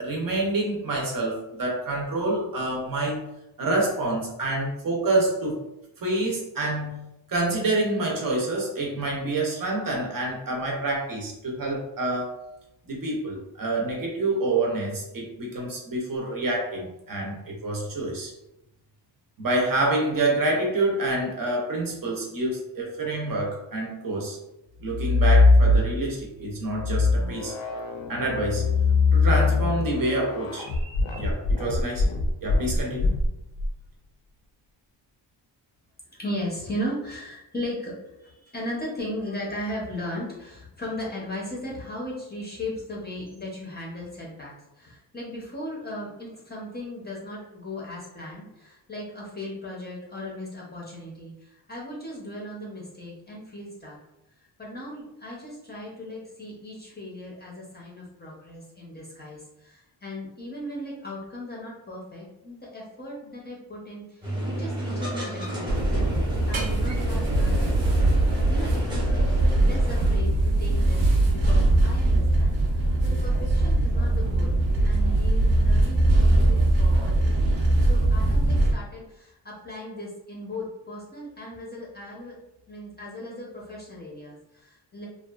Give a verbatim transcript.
reminding myself that control uh, my response and focus to face and considering my choices. It might be a strength and, and uh, my practice to help uh, the people. Uh, negative awareness it becomes before reacting, and it was choice. By having a gratitude and uh, principles gives a framework and course. Looking back for the realistic is not just a piece and advice to transform the way approach. Yeah, it was nice. Yeah, please continue. Yes, you know, like another thing that I have learned from the advice is that how it reshapes the way that you handle setbacks. Like before, um, if something does not go as planned, like a failed project or a missed opportunity, I would just dwell on the mistake and feel stuck. But now I just try to like see each failure as a sign of progress in disguise. And even when like outcomes are not perfect, the effort that I put in, it just teaches me lessons which I would not have learned otherwise. You know, like I'm less afraid to take risks because I understand that the perfection is not the goal, and lean- learning to move forward is. So I have like started applying this in both personal and, resel- and means as well as the professional areas. Like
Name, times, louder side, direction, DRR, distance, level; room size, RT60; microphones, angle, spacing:
voice 1, 0.0-3.3 3.6-5.6 6.0-7.0 7.3-12.4 12.9-18.3 19.4-24.4 24.8-27.5 28.1-28.7 29.1-32.0 32.4-33.2, right 2 dB, 50° right, -1 dB, 0.6 m, -27 dB
sound 1, 24.8-26.2 26.7-33.7, left 3 dB, 75° left, 0.5 m, -22 dB
voice 2, 36.1-54.0 54.6-68.1 68.5-74.6 74.8-77.4 77.8-82.4 82.7-85.1, left 1 dB, 20° left, -4 dB, 0.5 m, -37 dB
sound 2, 64.2-70.2, right 1 dB, 10° right, 0.8 m, -33 dB
sound 3, 65.7-78.7, right 1 dB, 80° right, 0.7 m, -21 dB
2.7 x 2.2 x 2.3 m, 0.89 s
wide cardioid pair, 150°, 45 cm